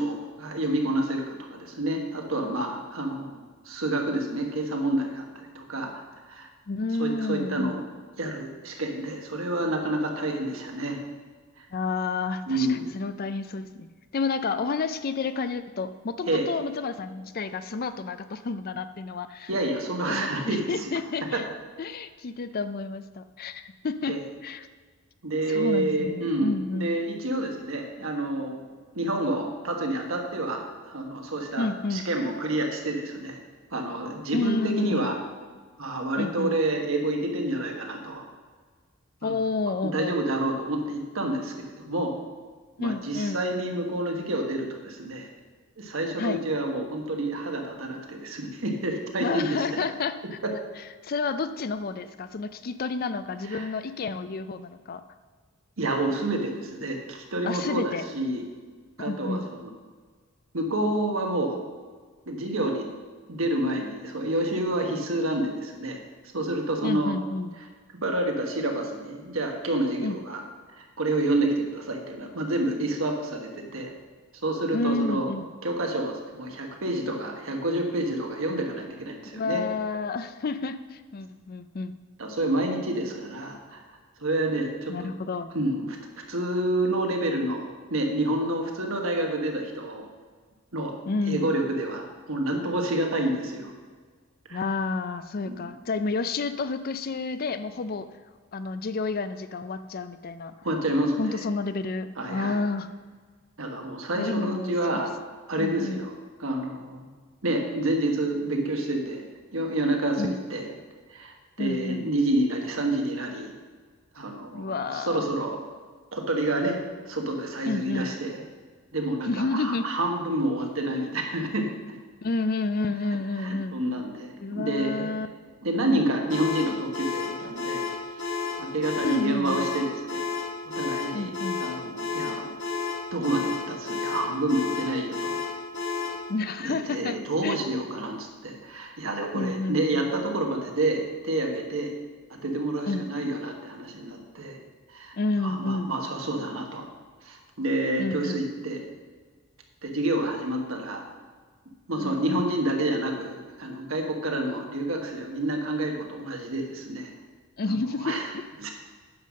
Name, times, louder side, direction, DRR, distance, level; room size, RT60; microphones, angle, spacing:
voice 1, 0.0-5.9 6.3-6.5 7.0-7.8 8.2-11.0 11.6-11.7 12.5-12.9 16.3-16.5 19.5-21.0 21.3-21.4 24.1-24.2 25.2-28.6 28.9-33.4 33.7-35.2 35.8-38.2 39.2-39.3 39.8-42.1 42.8-45.3 45.8-49.6 50.4-50.5 53.5-53.7 55.8-58.4 59.0-59.7 60.5-61.6 62.3-62.9 63.3-66.0 66.3-67.1 68.0-70.4 70.8-73.9 74.4-75.3 75.6-79.6 82.2-83.8 84.2-85.1 85.5-90.1 90.7-90.9 91.3-93.7 94.5-94.6 95.5-95.6 100.6-101.4 102.2-102.6 103.6-105.1 105.5-106.1 106.4-107.1 107.4-109.2 109.5-110.7 111.1-113.5 114.1-115.6 116.1-116.8 117.0-118.4 118.9-121.7 123.4-125.2 125.6-127.8 128.2-130.3 130.7-131.3 131.6-132.5 133.1-135.4 136.6-141.9 142.3-144.6 144.9-145.1 145.4-146.9 147.2-148.8 149.8-151.0 151.9-157.1 157.7-158.3 158.6-158.7, right 1 dB, 80° right, 2 dB, 1.5 m, -28 dB
voice 2, 6.7-7.7 11.7-13.9 14.1-19.5 20.1-21.5 21.8-24.7 25.5-26.9 31.6-32.1 34.3-35.1 36.2-36.5 39.2-40.1 42.8-43.4 46.2-46.4 49.2-50.2 51.0-55.0 57.4-58.0 59.0-59.5 66.8-67.5 70.0-70.2 74.7-75.5 79.3-81.9 84.9-85.5 91.1-91.5 94.5-98.1 98.5-100.5 101.2-102.9 104.2-104.7 105.6-106.1 110.2-110.3 111.6-112.1 114.5-115.2 117.7-118.1 119.3-119.8 122.2-123.8 124.4-125.3 129.0-129.7 131.1-131.6 136.3-137.6 139.3-140.1 142.9-143.1 145.2-145.9 148.0-148.4 152.0-152.4 157.6-158.4, left 3 dB, 45° left, 12 dB, 0.5 m, -30 dB
sound 1, 126.3-136.2, left 5 dB, 65° left, 1.7 m, -31 dB
9.4 x 5.6 x 6.3 m, 1.5 s
head